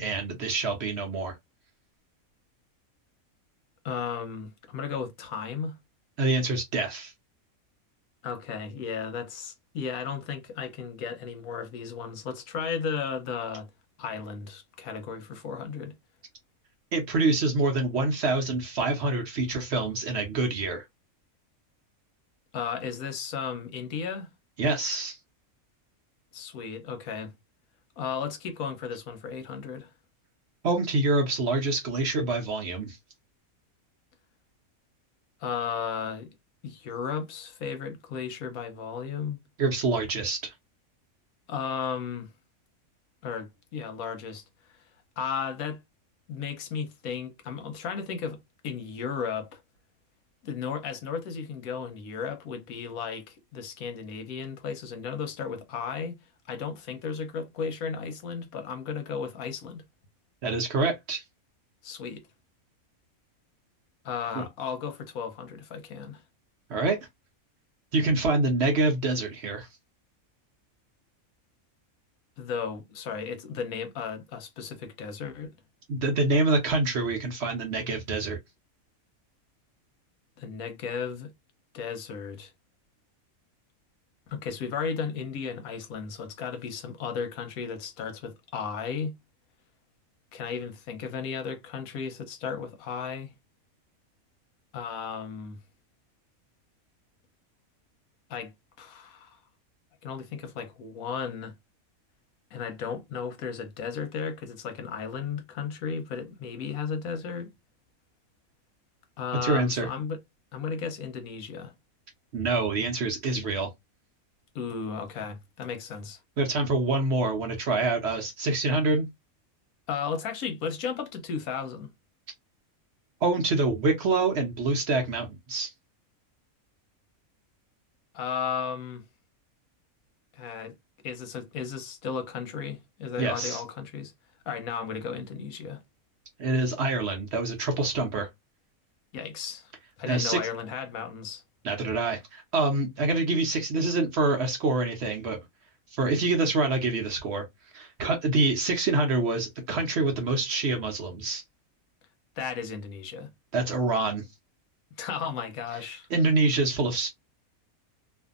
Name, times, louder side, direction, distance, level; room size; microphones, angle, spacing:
voice 1, 0.0-1.3 6.2-7.1 16.9-20.8 24.6-25.2 30.6-33.0 39.6-40.5 60.4-61.2 64.3-64.4 66.7-67.0 67.9-69.7 75.9-78.4 109.4-109.9 112.3-113.7 116.4-119.1 123.2-125.7 133.2-133.6 136.4-138.3 140.1-140.4 141.6-145.4 145.9-147.4 147.7-151.4 153.5-154.2 156.1-157.1, right 3 dB, 60° right, 0.8 m, -26 dB
voice 2, 3.8-5.8 8.2-13.7 14.0-15.9 22.5-24.3 26.3-27.3 28.0-29.9 35.4-36.3 36.6-39.4 41.5-42.3 43.2-44.4 44.7-44.8 45.2-45.8 46.3-49.6 50.4-56.2 56.5-59.8 61.8-62.2 64.0-66.2 72.4-75.5 80.4-81.3 81.7-82.5 84.3-89.1 90.3-93.3 94.7-95.6 98.3-99.4 100.0-101.6 102.5-107.5 109.2-110.2 110.5-111.7 114.5-116.2 119.9-121.9 128.1-129.1 130.3-130.7 131.0-134.1 134.5-135.8 139.1-139.7 140.0-141.4 152.4-153.3 155.0-156.1, left 6 dB, 80° left, 1.2 m, -34 dB
2.5 x 2.5 x 2.4 m
omnidirectional pair, 1.5 m